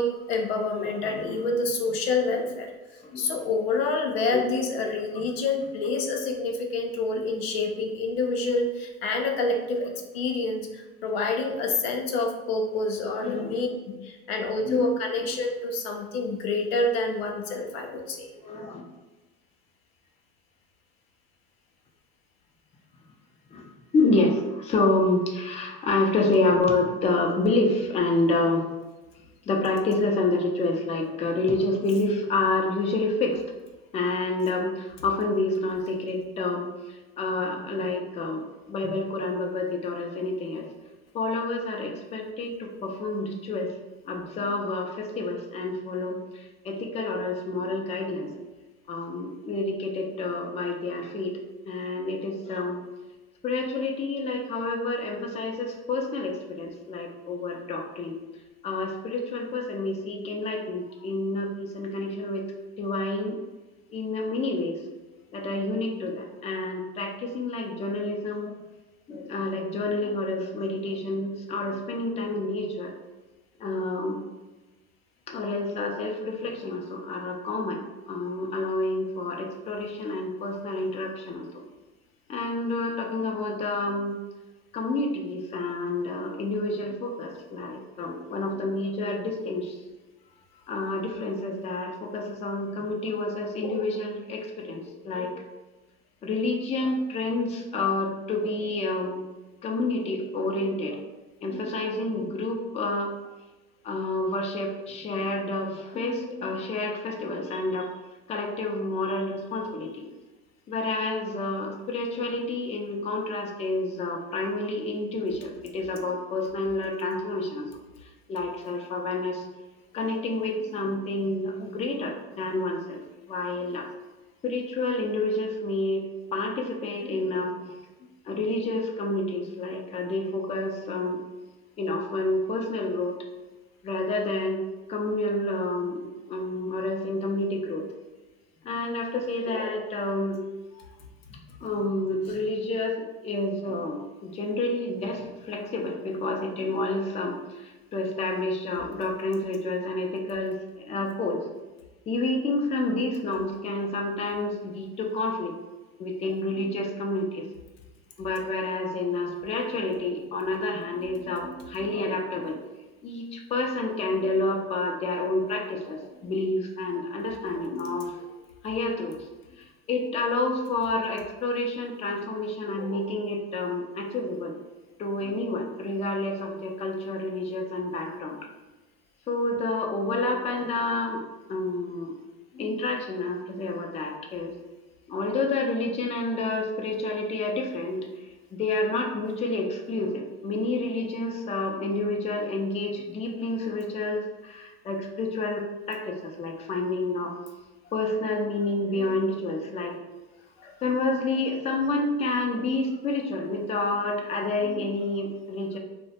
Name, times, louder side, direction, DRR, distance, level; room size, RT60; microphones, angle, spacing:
voice 1, 0.0-2.7 3.2-18.3, left 3 dB, 85° left, 3 dB, 0.5 m, -27 dB
voice 2, 0.8-1.3 3.0-3.3 4.3-4.6 5.1-5.2 13.1-13.6 14.6-14.8 18.3-18.8 23.5-28.7 29.5-33.4 33.9-40.7 41.1-43.7 44.0-48.4 48.9-51.4 51.7-52.8 53.4-58.2 58.6-62.5 62.8-63.4 63.9-64.8 65.3-68.5 69.1-72.9 73.6-74.3 75.3-81.6 82.3-84.2 84.7-89.8 90.7-95.4 96.2-99.2 99.6-101.0 101.4-103.1 103.8-107.9 108.3-110.1 110.7-117.7 118.0-119.5 119.9-123.0 123.3-123.9 124.4-127.7 128.2-131.2 131.8-133.2 133.8-137.9 138.6-140.4 141.6-151.4 152.1-155.5 156.0-157.5 158.2-162.6 163.0-168.2 168.6-169.2 169.6-174.5 175.0-178.4 179.3-182.1 182.5-184.5 185.1-188.1 188.6-197.4 197.9-200.1 200.6-205.8, left 2 dB, 20° left, 2 dB, 0.4 m, -29 dB
2.4 x 2.1 x 2.7 m, 1.1 s
supercardioid pair, 100°, 30 cm